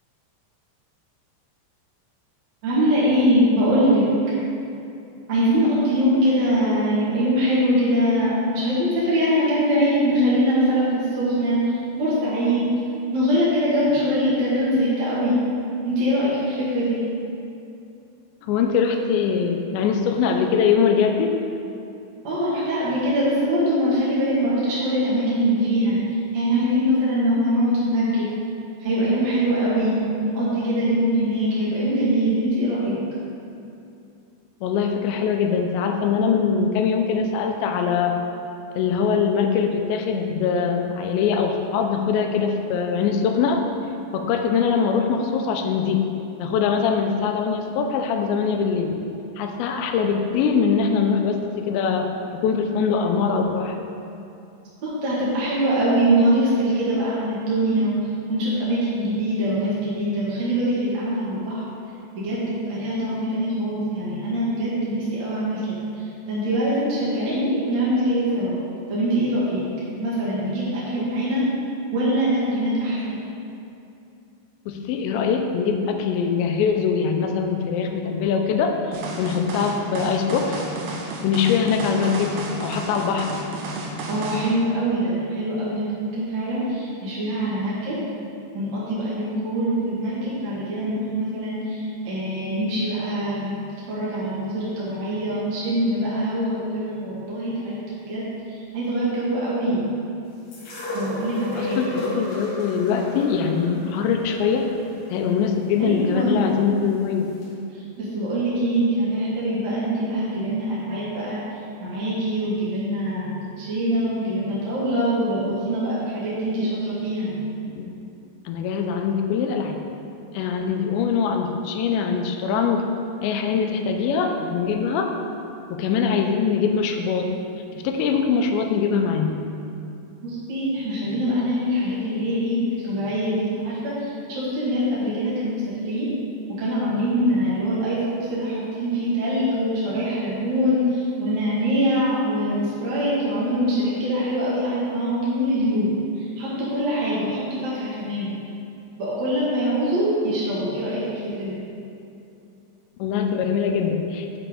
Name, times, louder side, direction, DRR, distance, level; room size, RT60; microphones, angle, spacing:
voice 1, 2.6-4.3 5.3-12.6 13.1-15.4 15.9-17.0 22.2-26.0 26.3-28.3 28.8-29.9 30.2-33.0 54.8-57.9 58.3-61.6 62.2-68.6 68.9-69.7 70.0-71.4 71.9-73.2 84.1-88.0 88.5-93.5 93.9-97.7 98.1-99.9 100.9-101.8 105.8-106.4 107.7-117.4 130.2-135.5 135.9-136.1 136.6-148.3 149.0-151.6, equal, 50° right, -9 dB, 2.5 m, -23 dB
voice 2, 18.5-21.3 34.6-38.2 38.8-43.6 44.1-46.0 46.4-49.0 49.4-53.8 71.0-71.1 74.7-78.8 79.2-80.6 81.2-82.3 82.6-83.3 101.6-104.7 105.1-107.3 117.7-117.9 118.5-119.8 120.3-122.8 123.2-125.1 125.7-127.3 127.8-129.4 153.0-154.4, left 6 dB, 85° left, 4 dB, 2.9 m, -22 dB
sound 1, 78.9-84.5, right 2 dB, 80° right, 2.9 m, -32 dB
sound 2, 100.5-106.6 107.4-107.5, left 2 dB, 65° left, 1.4 m, -33 dB
8.4 x 7.0 x 3.7 m, 2.7 s
omnidirectional pair, 5.1 m